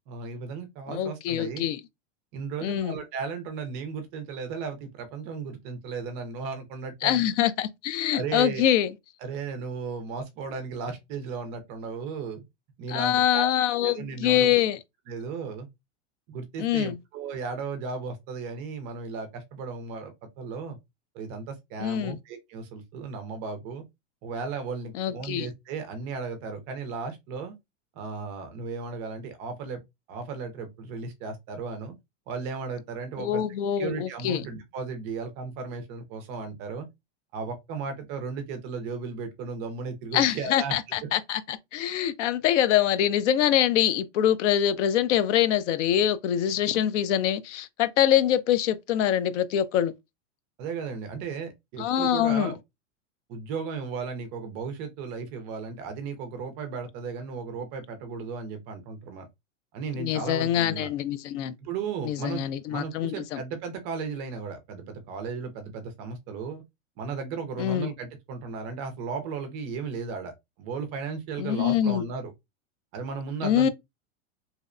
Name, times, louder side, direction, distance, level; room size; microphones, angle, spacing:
voice 1, 0.1-1.6 2.3-7.2 8.1-8.7 9.2-12.4 12.8-13.5 13.7-14.5 15.1-15.7 16.3-20.8 21.1-23.8 24.2-27.5 28.0-29.8 30.1-31.9 32.3-33.4 33.8-36.9 37.3-40.8 50.6-52.6 53.3-59.3 59.7-60.9 61.6-62.4 62.7-66.6 67.0-72.3 72.9-73.7, right 5 dB, 30° right, 0.4 m, -35 dB
voice 2, 0.9-1.8 2.6-3.0 7.0-8.9 12.9-14.8 16.6-17.0 21.8-22.2 25.0-25.5 33.2-34.4 40.1-49.9 51.8-52.5 60.0-61.5 62.0-63.4 67.6-67.9 71.4-72.0 73.4-73.7, left 10 dB, 75° left, 0.5 m, -24 dB
2.8 x 2.0 x 2.4 m
supercardioid pair, 150°, 36 cm